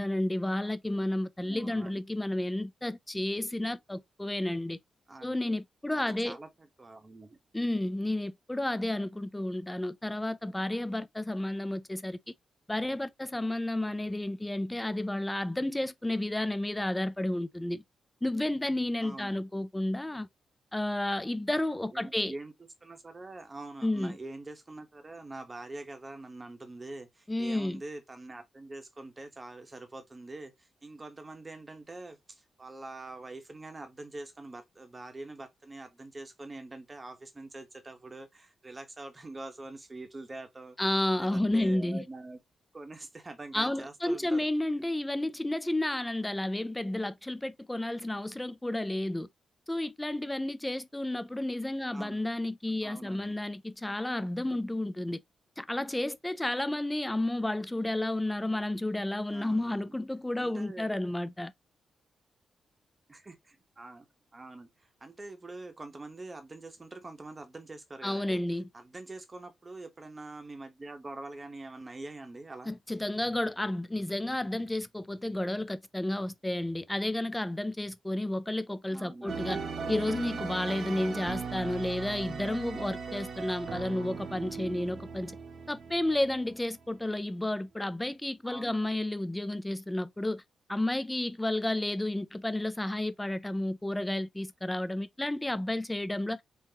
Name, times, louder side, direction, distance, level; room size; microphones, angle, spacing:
voice 1, 0.0-4.8 5.2-6.4 7.5-12.2 12.7-17.8 18.2-20.3 20.7-22.3 23.8-24.2 27.3-27.8 40.8-42.0 43.5-49.3 49.7-55.2 55.6-61.5 68.0-68.7 72.7-79.6 79.9-85.4 85.7-90.4 90.7-96.4, left 1 dB, 10° left, 0.4 m, -31 dB
voice 2, 1.4-2.0 5.1-5.4 5.9-7.4 19.0-19.4 21.9-22.5 22.8-40.8 41.2-42.4 42.7-44.5 51.9-52.2 52.8-53.3 59.3-59.9 60.4-60.9 63.1-64.1 64.3-68.4 68.7-72.7 78.9-79.4 88.4-88.9, right 2 dB, 20° right, 0.9 m, -45 dB
sound 1, 79.3-86.9, right 5 dB, 50° right, 0.8 m, -38 dB
4.1 x 3.8 x 2.8 m
wide cardioid pair, 165°, 0 cm